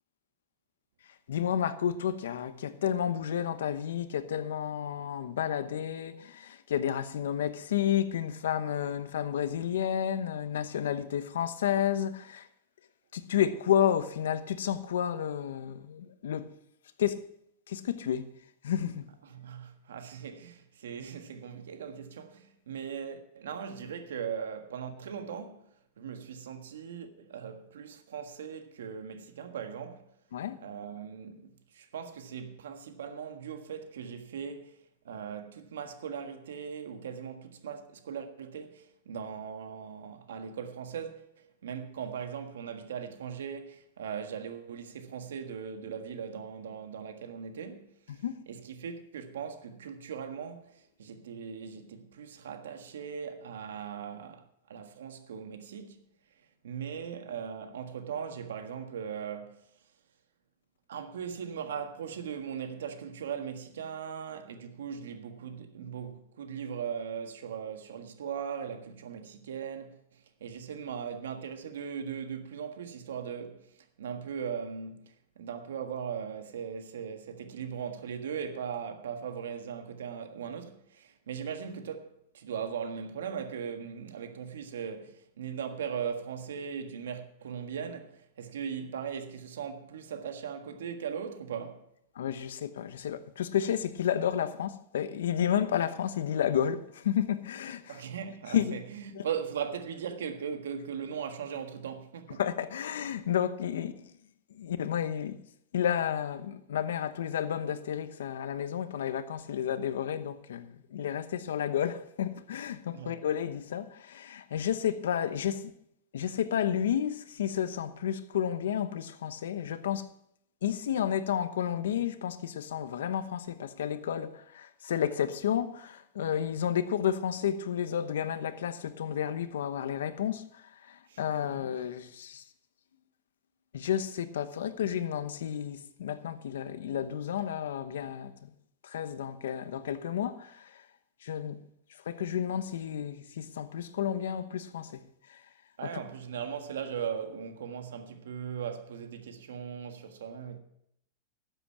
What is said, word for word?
Dis-moi Marco, toi qui as, qui a tellement bougé dans ta vie, qui a tellement baladé, qui a des racines au Mexique, une femme, euh, une femme brésilienne, une nationalité française, tu, tu es quoi au final? Tu te sens quoi le, le, qu'est-ce, qu'est-ce que tu es? Ah, c'est c'est- c'est compliqué comme question. Mais non, je dirais que pendant très longtemps, je me suis senti euh, plus français que mexicain, par exemple. Ouais? Euh, je pense que c'est principalement dû au fait que j'ai fait euh, toute ma scolarité, ou quasiment toute ma scolarité, dans, à l'école française. Même quand, par exemple, on habitait à l'étranger, euh, j'allais au lycée français de, de la ville dans, dans- dans laquelle on était. Et ce qui fait que je pense que culturellement, j'étais, j'étais plus rattaché à, à la France qu'au Mexique. Mais euh, entre-temps, j'ai par exemple euh, un peu essayé de me rapprocher de mon héritage culturel mexicain. Et du coup, je lis beaucoup de, beaucoup de livres euh, sur, euh, sur l'histoire et la culture mexicaine. Et j'essaie de m'a- de m'intéresser de, de, de plus en plus, histoire de, d'un peu, euh, d'un peu avoir euh, ces- ces- cet équilibre entre les deux et pas, pas favoriser un côté un- ou un autre. Mais j'imagine que toi, tu dois avoir le même problème avec, euh, avec ton fils euh, né d'un père euh, français et d'une mère colombienne. Est-ce qu'il, pareil, est-ce qu'il se sent plus attaché à un côté qu'à l'autre ou pas? Ah ouais, je sais pas, je sais pas. Tout ce que je sais, c'est qu'il adore la France. Euh, Il dit même pas la France, il dit la Gaule. Ok, ah, c'est... Faudra faudra peut-être lui dire que, que, que- que le nom a changé entre-temps. Donc, il, il- moi, il, il a, ma mère a tous les albums d'Astérix à, à la maison et pendant les vacances, il les a dévorés. Donc, euh, il est resté sur la Gaule. Donc, pour rigoler, il dit ça. Je sais pas, je, je sais pas lui s'il se sent plus colombien ou plus français. Je pense ici, en étant en Colombie, je pense qu'il se sent vraiment français parce qu'à l'école, c'est l'exception. Euh, ils ont des cours de français, tous les autres gamins de la classe se tournent vers lui pour avoir les réponses. Euh, je sais pas, faudrait que je lui demande si maintenant qu'il a, il a douze ans, là, bien treize dans, quel- dans quelques mois, je, je ferais que je lui demande si- s'il se sent plus colombien ou plus français. En Ouais, tout- en plus, généralement, c'est l'âge euh, où on commence un petit peu à se poser des questions sur soi-même.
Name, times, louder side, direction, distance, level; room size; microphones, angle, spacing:
voice 1, 1.3-12.5 13.1-16.5 17.0-17.2 17.7-18.3 18.6-19.1 30.3-30.6 48.1-48.4 92.2-98.0 98.5-98.8 99.1-99.2 102.4-104.1 104.5-105.4 105.7-115.7 116.1-120.1 120.6-132.4 133.7-138.5 138.8-140.8 141.2-141.6 142.1-145.0 145.3-145.4 145.8-145.9, left 9 dB, 85° left, 1.0 m, -31 dB
voice 2, 19.3-25.6 26.0-30.0 30.6-34.7 35.0-47.9 48.5-56.0 56.6-59.6 60.9-70.0 70.4-73.7 74.0-82.1 82.3-91.9 97.9-102.4 112.9-113.2 131.1-131.6 145.8-150.6, right 7 dB, 90° right, 1.5 m, -39 dB
13.0 x 8.0 x 5.8 m
hypercardioid pair, 130°, 0 cm